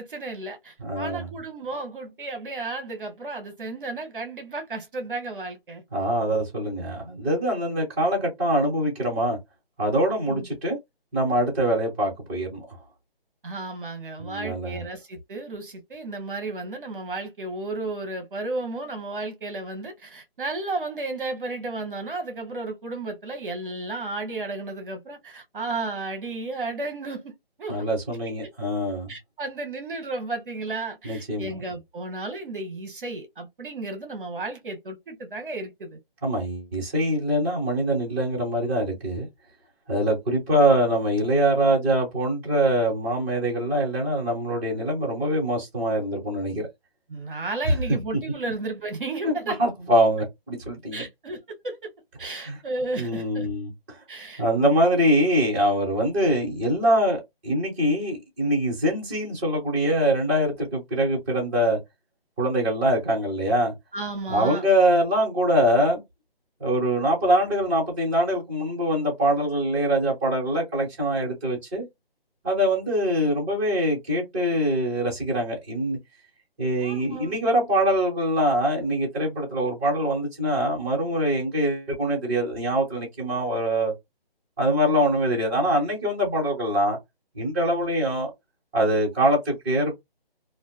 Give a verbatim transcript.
பிரச்சனை இல்ல. ஆனா ஆ. குடும்பம், குட்டி அப்படி ஆனதுக்கப்புறம் அத செஞ்சோன்னா கண்டிப்பா கஷ்டம் தாங்க வாழ்க்கை. ஆ அத சொல்லுங்க. அதாவது அந்தந்த காலகட்டம் அனுபவிக்கிறோமா, அதோட ம். முடிச்சுட்டு நம்ம அடுத்த வேலைய பார்க்க போயிரணும். ஆமாங்க. வாழ்க்கைய நல்ல ரசித்து, ருசித்து இந்த மாரி வந்து நம்ம வாழ்க்கைய ஒரு ஒரு பருவமும் நம்ம வாழ்க்கையில வந்து நல்லா வந்து என்ஜாய் பண்ணிட்டு வந்தோம்னா, அதுக்கப்புறம் ஒரு குடும்பத்தில எல்லாம் ஆடி அடங்குனதுக்கப்புறம், ஆடி அடங்கும் நல்லா சொன்னீங்க. ஆ வந்து நின்னுடுறோம் பார்த்தீங்களா? நிச்சயமா. எங்க போனாலும் இந்த இசை அப்படிங்கிறது நம்ம வாழ்க்கைய தொட்டுட்டு தாங்க இருக்குது. ஆமா. இசை இல்லன்னா மனிதன் இல்லங்கிற மாரி தான் இருக்கு. அதுல குறிப்பா நம்ம இளையராஜா போன்ற மாமேதைகள்லாம் இல்லன்னா, நம்மளுடைய நிலைமை ரொம்பவே மோசமா இருந்திருக்கும்னு நெனைக்கிறேன். நான்லாம் இன்னைக்கு பொட்டிக்குள்ள இருந்திருப்பேன். நீங்க வேற. பாவங்க இப்படி சொல்ட்டீங்க. ம். அந்த மாதிரி அவர் வந்து எல்லா இன்னைக்கு இன்னைக்கு ஜென்ஸின்னு சொல்லக்கூடிய இரண்டாயிரத்துக்கு பிறகு பிறந்த குழந்தைகள்லாம் இருக்காங்க இல்லையா? ஆமா. அவங்கலாம் கூட ஒரு நாற்பது ஆண்டுகள், நாற்பத்தி ஐந்து ஆண்டுகளுக்கு முன்பு வந்த பாடல்கள், இளையராஜா பாடல்கள கலெக்ஷனா எடுத்து வச்சு, அத வந்து ரொம்பவே கேட்டு ரசிக்கிறாங்க. இன் இ ஆமா. இன்னைக்கு வர பாடல்கள்லாம் இன்னைக்கு திரைப்படத்துல ஒரு பாடல் வந்துச்சுன்னா, மறுமுறை எங்க இருக்கும்னே தெரியாது. ஞாபகத்துல நிக்குமா? வ அது மாரிலாம் ஒண்ணுமே தெரியாது. ஆனா அன்னைக்கு வந்த பாடல்கள்லாம், இன்றளவிலும் அது காலத்திற்கு ஏற்ப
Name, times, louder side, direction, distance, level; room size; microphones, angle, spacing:
voice 1, 0.0-5.8 10.3-10.5 13.4-27.3 27.6-27.9 28.3-28.4 29.1-36.0 47.1-49.6 50.9-51.9 52.2-53.5 54.1-54.4 63.9-64.6 76.8-77.4, right 2 dB, 60° right, 0.9 m, -33 dB
voice 2, 0.8-1.3 5.9-9.4 9.8-10.8 11.1-12.6 14.2-14.8 27.7-29.1 31.0-31.6 36.2-39.3 39.9-46.7 47.6-47.7 49.2-51.0 52.3-52.6 53.0-54.0 54.4-61.8 62.4-63.7 64.3-66.0 66.6-71.9 72.4-76.0 76.6-83.9 84.6-87.0 87.3-88.3 88.7-90.0, equal, 15° right, 1.0 m, -24 dB
2.4 x 2.2 x 2.2 m
figure-of-eight pair, 165°, 30 cm